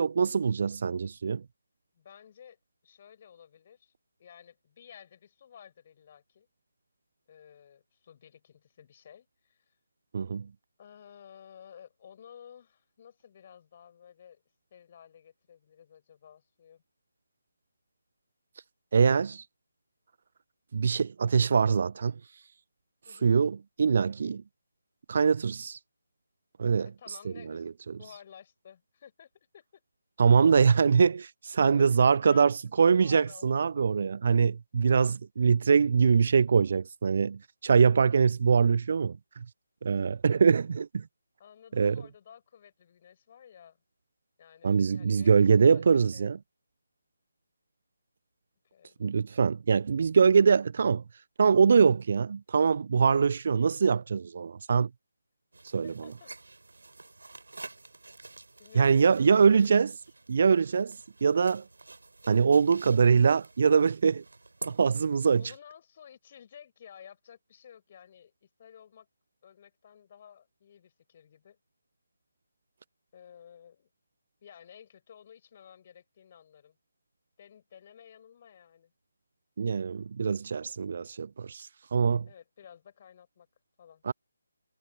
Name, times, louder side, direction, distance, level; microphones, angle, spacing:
voice 1, 0.0-1.4 10.1-10.5 18.9-19.4 20.7-22.2 23.2-24.4 25.1-25.8 26.6-26.9 27.2-27.7 30.2-39.5 39.8-41.1 41.7-42.0 44.6-46.4 49.0-51.0 51.4-54.9 55.7-56.1 58.7-59.9 60.3-61.7 62.3-64.2 64.6-65.4 79.6-82.3 84.0-84.1, right 6 dB, 45° right, 0.3 m, -23 dB
voice 2, 1.9-2.6 2.8-3.9 4.2-6.5 7.3-9.7 10.8-14.4 14.7-16.8 23.0-23.4 26.8-27.7 28.0-29.8 31.6-33.8 41.4-43.8 44.4-45.9 46.1-46.4 48.6-49.1 55.8-56.3 58.6-59.1 59.5-59.8 65.4-69.1 69.4-71.6 73.1-73.9 74.4-76.8 77.4-78.9 82.2-83.5 83.8-84.0, left 8 dB, 35° left, 6.7 m, -53 dB
sound 1, 55.5-65.6, right 3 dB, 65° right, 5.3 m, -49 dB
figure-of-eight pair, 150°, 0 cm